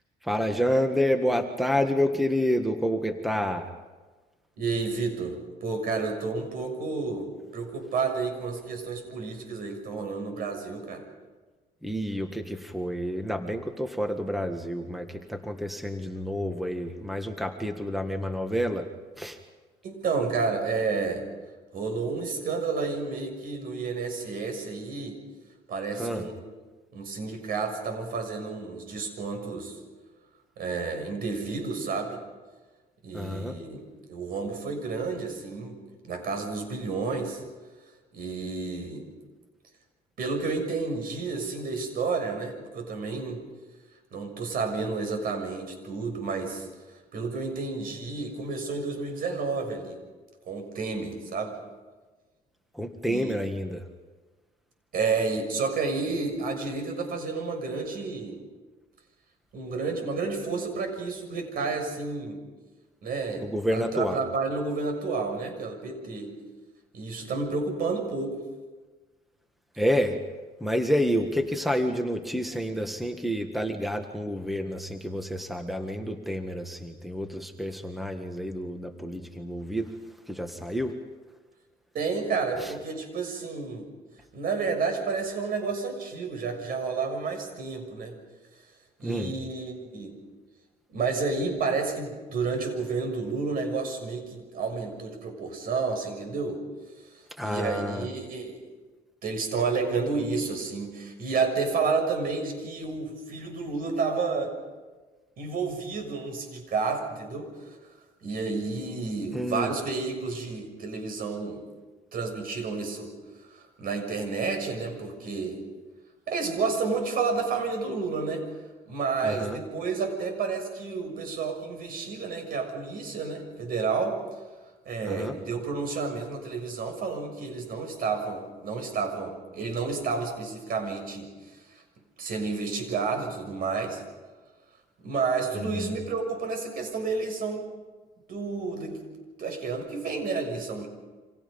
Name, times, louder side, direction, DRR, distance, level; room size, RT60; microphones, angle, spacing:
voice 1, 0.2-3.7 11.8-18.9 19.2-19.4 26.0-26.3 33.1-33.6 52.7-53.9 63.4-64.2 69.8-70.2 70.6-79.9 80.3-81.0 82.6-82.7 89.0-89.3 97.3-98.1 109.3-109.7 119.2-119.6 125.0-125.4 135.5-136.0, equal, ahead, 5 dB, 1.7 m, -29 dB
voice 2, 4.6-7.3 7.5-11.0 19.8-21.2 21.7-25.2 25.7-26.3 26.9-29.8 30.6-32.2 33.0-33.8 34.1-35.7 36.0-37.4 38.1-39.1 40.2-43.4 44.1-46.7 47.1-50.0 50.5-51.5 53.0-53.4 54.9-58.4 59.5-62.4 63.0-63.4 63.7-66.3 66.9-68.4 81.9-83.9 84.3-88.2 89.0-90.1 90.9-96.6 97.4-98.6 99.2-104.5 105.4-107.8 108.2-111.6 112.1-113.1 113.4-115.6 116.3-118.4 118.9-124.2 124.8-131.3 132.2-134.0 135.0-137.7 138.3-139.0 139.4-140.9, right 4 dB, 60° right, 5 dB, 6.6 m, -30 dB
29.5 x 26.0 x 5.4 m, 1.3 s
cardioid pair, 110°, 17 cm